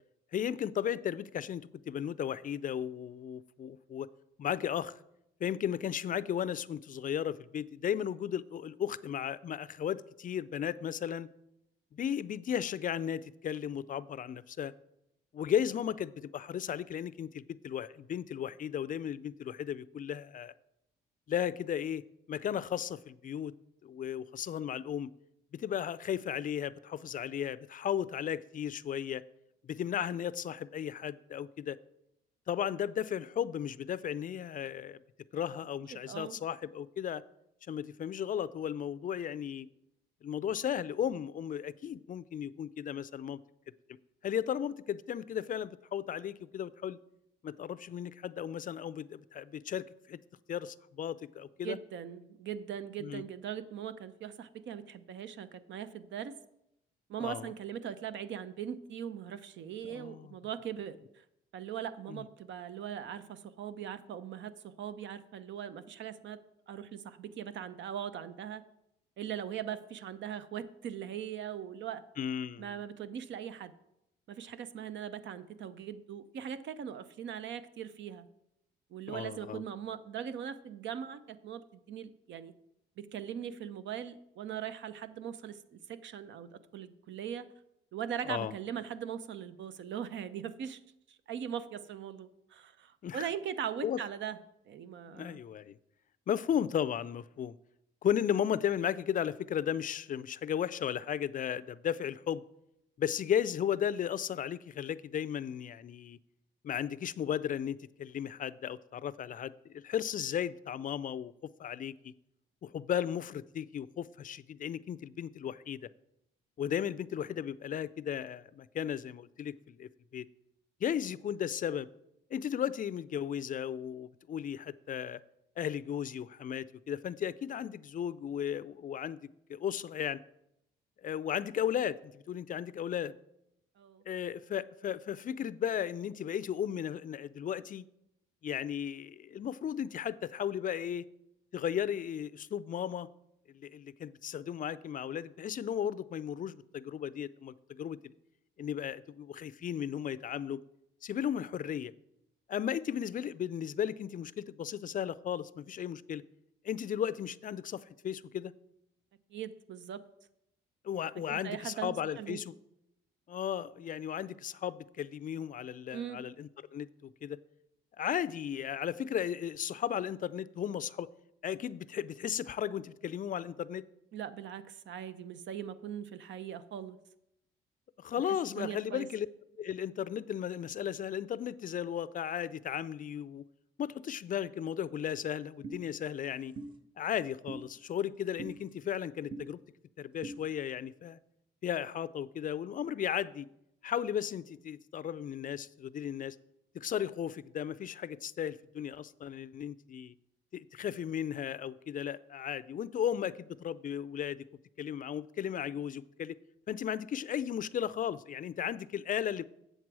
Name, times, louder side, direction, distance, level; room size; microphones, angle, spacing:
voice 1, 0.3-4.1 4.4-5.0 5.4-11.3 11.9-14.7 15.3-20.5 21.3-23.5 23.8-25.1 25.5-29.2 29.6-31.8 32.5-35.0 35.3-37.2 37.7-39.7 40.2-43.4 44.2-47.0 47.4-50.2 50.5-51.8 53.0-53.2 57.2-57.5 59.8-60.3 62.1-62.2 72.2-72.7 79.1-79.6 88.3-88.5 93.0-93.3 93.8-94.0 95.1-95.8 96.3-97.5 98.0-102.4 103.0-106.2 106.6-111.3 111.6-112.1 112.6-115.8 116.6-120.3 120.8-121.9 122.3-125.2 125.6-130.2 131.0-133.1 134.1-137.9 138.4-141.1 141.5-143.1 143.5-148.1 148.6-150.6 151.0-151.9 152.5-156.2 156.6-158.5 160.8-162.5 163.3-167.4 168.0-171.1 171.4-173.8 178.0-179.3 179.6-183.4 183.8-186.5 187.0-189.6 190.0-191.2 191.6-193.5 193.8-196.4 196.7-200.1 200.5-204.4 204.8-206.4 206.7-209.4, left 9 dB, 45° left, 0.4 m, -35 dB
voice 2, 35.9-36.4 51.6-56.4 57.1-61.2 61.5-68.6 69.2-72.0 72.6-73.7 74.3-78.3 78.9-82.5 83.0-87.5 87.9-90.8 91.3-94.4 94.7-95.4 133.8-134.0 159.3-160.0 161.3-162.4 165.9-166.2 174.1-177.0 178.6-179.1, right 9 dB, 70° right, 0.7 m, -40 dB
sound 1, 185.6-185.8 186.5-186.7 187.5-187.6 188.4-188.5 189.3-189.4 190.2-190.4, right 3 dB, 25° right, 0.8 m, -40 dB
7.9 x 7.4 x 4.7 m
cardioid pair, 90°, 20 cm